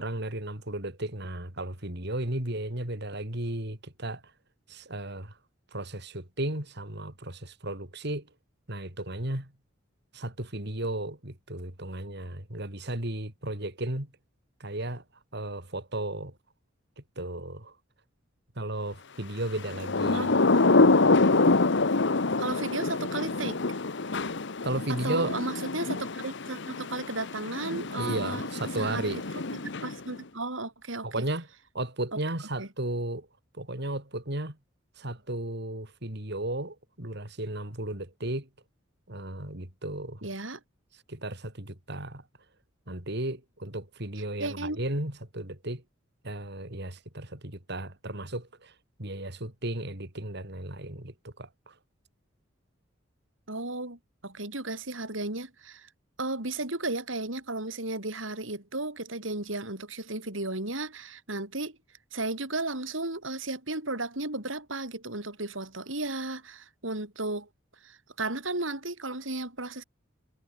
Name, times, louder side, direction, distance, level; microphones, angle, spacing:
voice 1, 0.0-4.2 4.7-5.3 5.7-8.3 8.7-9.5 10.1-14.1 14.6-15.0 15.3-16.3 17.0-17.7 18.5-20.3 24.6-25.3 28.0-29.2 31.0-31.5 31.7-33.3 33.5-34.6 35.0-38.5 39.1-40.3 41.1-42.2 42.9-45.8 46.2-48.7 49.0-51.7, right 1 dB, 60° right, 4.9 m, -34 dB
Thunder / Rain, 19.6-30.2, left 3 dB, 65° left, 1.1 m, -26 dB
voice 2, 22.4-23.6 24.9-28.5 28.8-31.2 32.6-32.7 40.2-40.6 44.4-44.8 53.5-55.9 56.2-61.8 62.1-67.5 67.8-69.8, right 2 dB, 75° right, 6.9 m, -34 dB
head